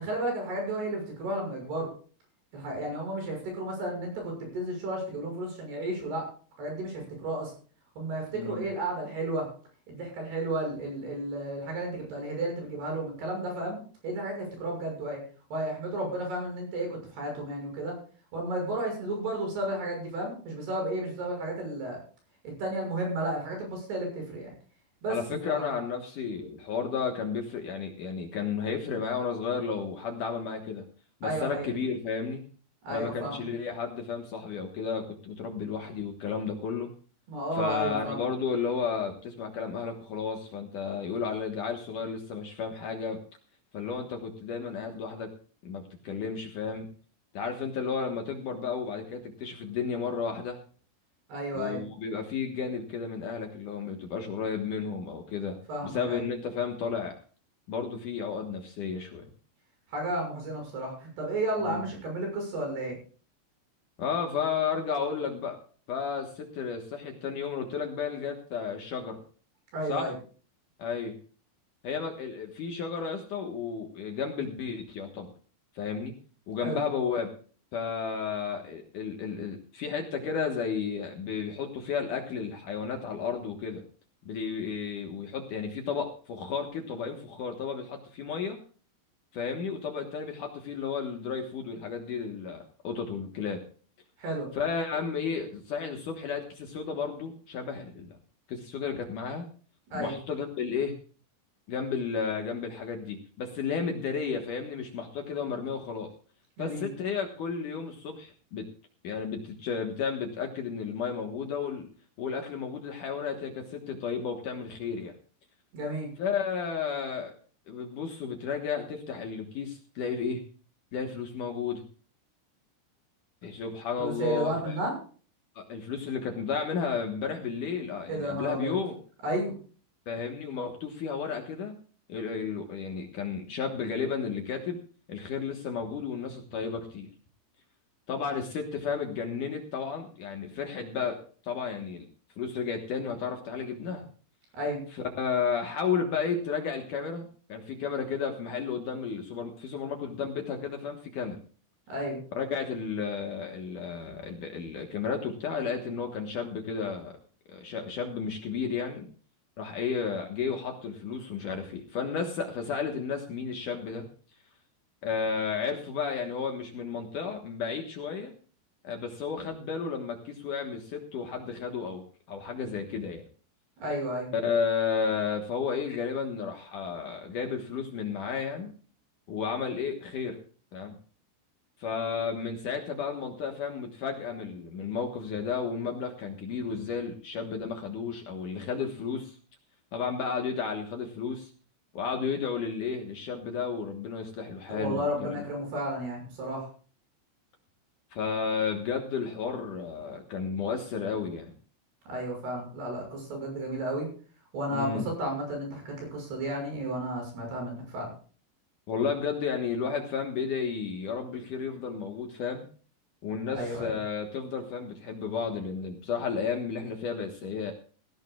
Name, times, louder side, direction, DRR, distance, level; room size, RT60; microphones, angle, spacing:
voice 1, 0.0-1.9 2.5-6.3 6.6-7.5 8.0-9.5 9.9-15.2 15.5-17.9 18.3-22.0 22.6-24.5 25.0-25.2 25.4-25.7 31.2-31.7 32.8-33.5 37.3-38.2 51.3-51.8 55.7-56.2 59.9-63.0 69.7-70.1 76.6-76.8 94.2-94.5 99.9-100.2 106.6-106.9 115.7-116.1 124.0-124.9 128.1-128.7 129.2-129.5 144.5-144.8 151.9-152.2 173.8-174.3 194.7-196.7 202.1-204.1 204.5-208.1 213.5-213.9, right 1 dB, 60° right, 2 dB, 8.4 m, -32 dB
voice 2, 8.3-8.6 25.1-30.9 31.2-32.4 32.9-36.9 37.6-43.2 43.7-45.3 45.6-46.9 47.3-50.6 51.5-55.6 55.8-57.2 57.7-59.3 61.6-61.8 64.0-65.6 65.9-69.2 69.9-70.1 70.8-71.2 71.8-75.3 75.7-76.1 76.5-77.3 77.7-83.8 84.3-88.6 89.3-93.6 94.5-98.1 98.5-99.5 99.9-100.9 101.7-106.1 106.6-108.7 109.0-111.9 112.2-115.1 116.2-117.3 117.7-120.4 120.9-121.8 123.4-124.8 125.6-128.9 130.1-131.8 132.1-134.8 135.1-137.1 138.1-141.2 141.4-142.1 142.4-144.0 144.9-151.4 152.3-157.1 157.5-159.1 159.6-164.1 165.0-168.3 168.8-172.0 172.3-173.2 174.3-178.7 179.3-180.4 180.7-181.0 181.8-189.4 189.9-191.5 191.9-195.3 198.1-201.5 204.7-205.0 208.9-212.6 213.2-217.7, left 6 dB, 65° left, 3 dB, 2.1 m, -33 dB
17.5 x 16.5 x 2.4 m, 0.40 s
omnidirectional pair, 5.4 m